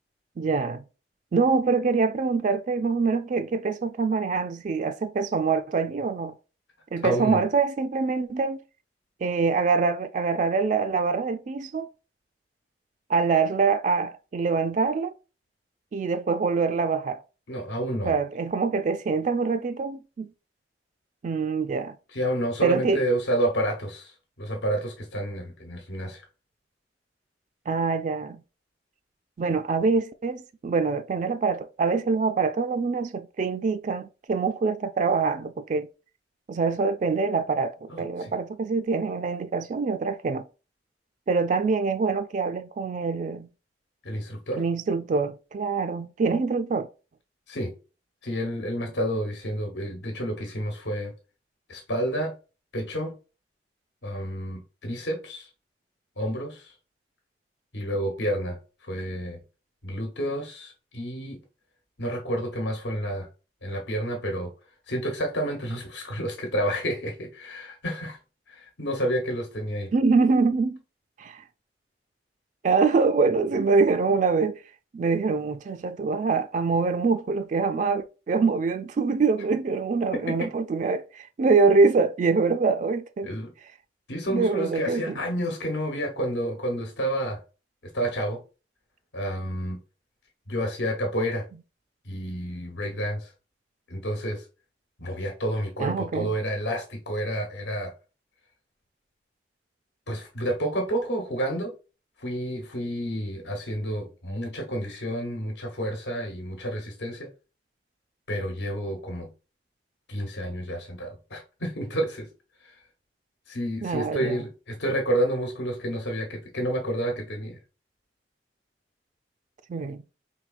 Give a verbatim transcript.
Ya. No, pero quería preguntarte más o menos qué, qué peso estás manejando, si haces peso muerto allí o no. El peso Aún, muerto es simplemente eh, agarrar, agarrar la, la barra del piso, alarla a- y levantarla y después volverla a bajar. no, aún O sea, no. es como que te sientas un ratito. Mm, ya. Sí, aún no. Pero Solamente he ti, usado aparatos, los aparatos que están en el, en el gimnasio. ah, ya. Bueno, a veces, bueno, depende del aparato. A veces los aparatos de los gimnasios te indican qué músculo estás trabajando, porque, o sea, eso depende del aparato, porque hay Sí. aparatos que sí tienen la indicación y otras que no. Pero también es bueno que hables con el, ¿El el instructor? instructor. Claro, ¿tienes instructor? Sí. Sí, él, él me ha estado diciendo, eh, de hecho lo que hicimos fue espalda, pecho, am, tríceps, hombros y luego pierna. Fue glúteos y no recuerdo qué más fue en la, en la pierna, pero siento exactamente los músculos que trabajé. No sabía que los tenía ahí. Ah, bueno, sí me dijeron una vez, me dijeron, muchacha, tú vas a, a mover músculos que jamás habías movido en tu vida, me dijeron una, en una oportunidad, me dio risa, y es verdad, ¿oíste? Es- Sí, son De músculos que verdad que hacía sí. años que no movía cuando, cuando estaba, estaba chavo. Am, yo hacía capoeira y breakdance. Entonces movía todo mi Ah, cuerpo, ok. todo era elástico, era, era, pues de poco a poco jugando, fui, fui haciendo mucha condición, mucha fuerza y mucha resistencia, pero llevo como quince años ya sentado. Entonces, sí, sí Ah, ya. estoy, estoy recordando músculos que no sabía que, que no me acordaba que tenía. Sí.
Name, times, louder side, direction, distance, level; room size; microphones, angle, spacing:
voice 1, 0.4-0.8 1.3-6.4 6.9-8.6 9.2-11.9 13.1-15.1 15.9-17.2 18.0-20.3 21.2-21.9 22.6-23.0 27.7-28.4 29.4-35.9 36.5-40.5 41.3-43.5 44.6-46.9 69.9-70.8 71.2-71.4 72.6-74.6 74.9-83.3 84.3-85.2 95.8-96.3 113.8-114.4 119.7-120.0, right 4 dB, 45° right, 0.3 m, -24 dB
voice 2, 7.0-7.4 17.5-18.1 22.1-26.3 37.9-38.3 44.0-44.6 47.5-47.7 48.2-51.1 51.7-52.3 52.7-53.1 54.0-55.5 56.2-56.7 57.7-59.4 59.8-61.4 62.0-63.3 63.6-64.5 64.9-68.2 68.5-69.9 80.3-80.5 83.2-83.5 84.1-87.4 87.8-88.4 89.1-89.8 90.5-91.5 92.0-93.3 93.9-94.4 95.0-97.9 100.1-101.7 102.2-107.3 108.3-109.3 110.1-112.3 112.6-112.8 113.5-117.6, right 1 dB, 85° left, 1.1 m, -30 dB
4.7 x 3.5 x 2.4 m
head